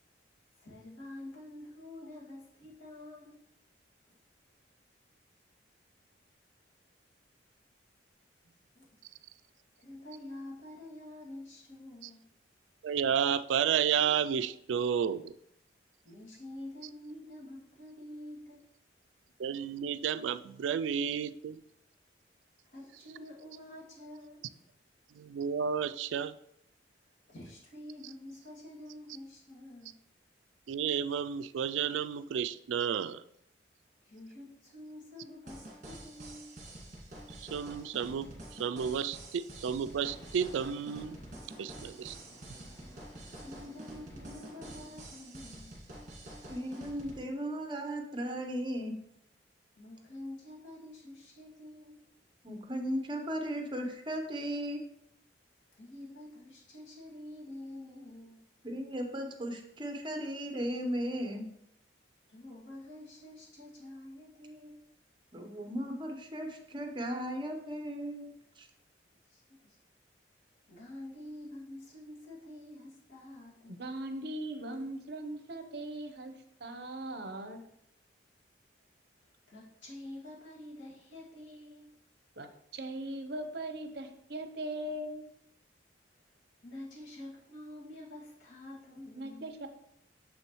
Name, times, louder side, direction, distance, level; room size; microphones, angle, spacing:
voice 1, 0.6-3.4 8.7-9.0 9.8-12.3 16.0-18.6 22.7-24.6 27.3-30.1 34.0-36.6 42.9-45.8 49.8-52.1 55.7-58.5 62.3-64.9 69.3-69.8 70.7-73.8 79.2-82.0 86.6-89.5, left 1 dB, 85° left, 2.2 m, -48 dB
voice 2, 12.8-15.3 19.4-21.6 25.2-26.3 30.7-33.2 37.4-41.2 41.6-42.2, right 7 dB, 85° right, 0.3 m, -32 dB
sound 1, 35.5-47.2, right 1 dB, 40° right, 1.7 m, -48 dB
sound 2, 40.0-45.0, equal, 20° left, 0.9 m, -56 dB
voice 3, 46.5-49.0 52.4-54.8 58.6-61.5 65.3-68.7, equal, 25° right, 0.9 m, -36 dB
voice 4, 73.8-76.3 76.6-77.6 82.4-85.3 89.2-89.7, right 1 dB, 60° right, 0.8 m, -39 dB
6.7 x 6.2 x 3.1 m
head